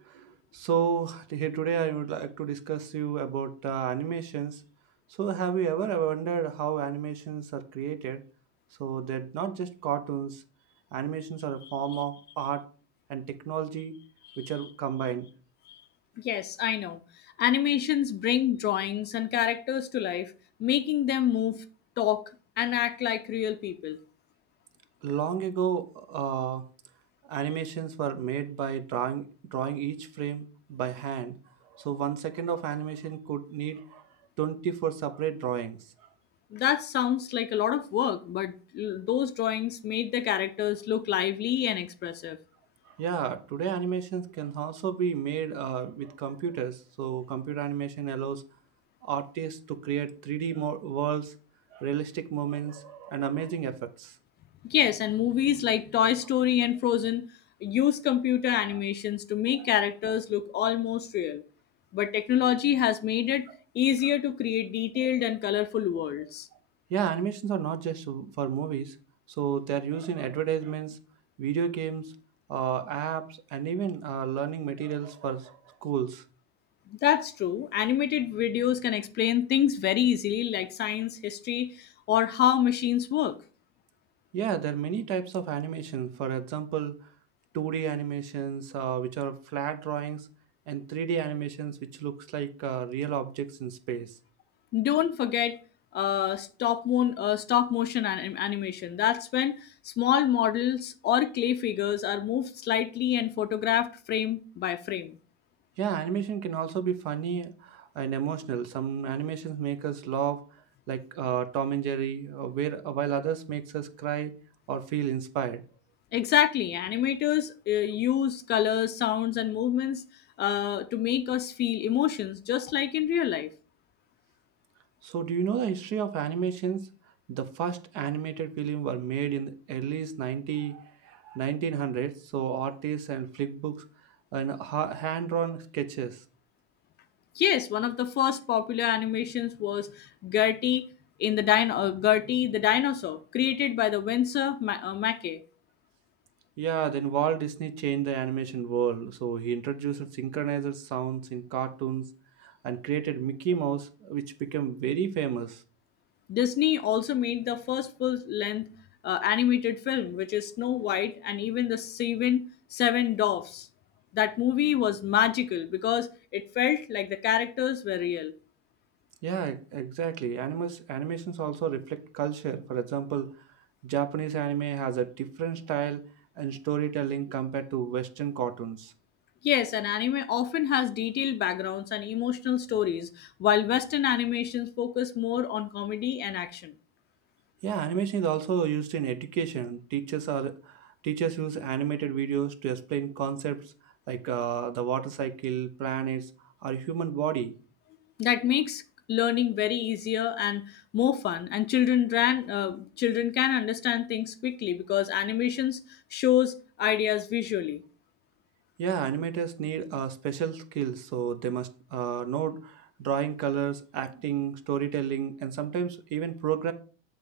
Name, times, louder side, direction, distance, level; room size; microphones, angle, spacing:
voice 1, 0.1-4.6 5.2-8.2 8.8-10.4 10.9-12.6 13.1-14.0 14.4-15.3 25.0-26.6 27.3-29.2 29.5-31.4 31.7-34.0 34.4-35.8 43.0-48.4 49.0-51.3 51.7-54.1 59.5-59.6 66.9-68.9 69.4-71.0 71.4-72.1 72.5-76.2 84.3-87.0 87.5-90.3 90.7-94.1 105.8-110.4 110.9-114.3 114.7-115.6 125.0-126.9 127.3-133.8 134.3-136.2 146.6-152.1 152.4-155.6 169.2-173.3 173.8-176.0 176.4-178.9 187.6-193.6 194.1-196.3 196.6-197.5 208.8-216.7, right 9 dB, 60° right, 1.0 m, -31 dB
voice 2, 16.2-17.0 17.4-20.3 20.6-21.6 22.0-22.3 22.6-24.0 36.5-42.4 54.6-57.3 57.6-61.4 61.9-63.5 63.7-66.5 76.9-83.4 94.7-95.6 95.9-105.2 116.1-120.0 120.4-123.5 137.4-140.9 141.2-145.4 156.3-158.7 159.0-162.5 162.7-163.7 164.1-168.3 179.4-186.7 198.2-198.8 199.1-205.8 206.1-207.8, left 11 dB, 30° left, 0.5 m, -27 dB
7.7 x 3.5 x 5.2 m
supercardioid pair, 120°, 32 cm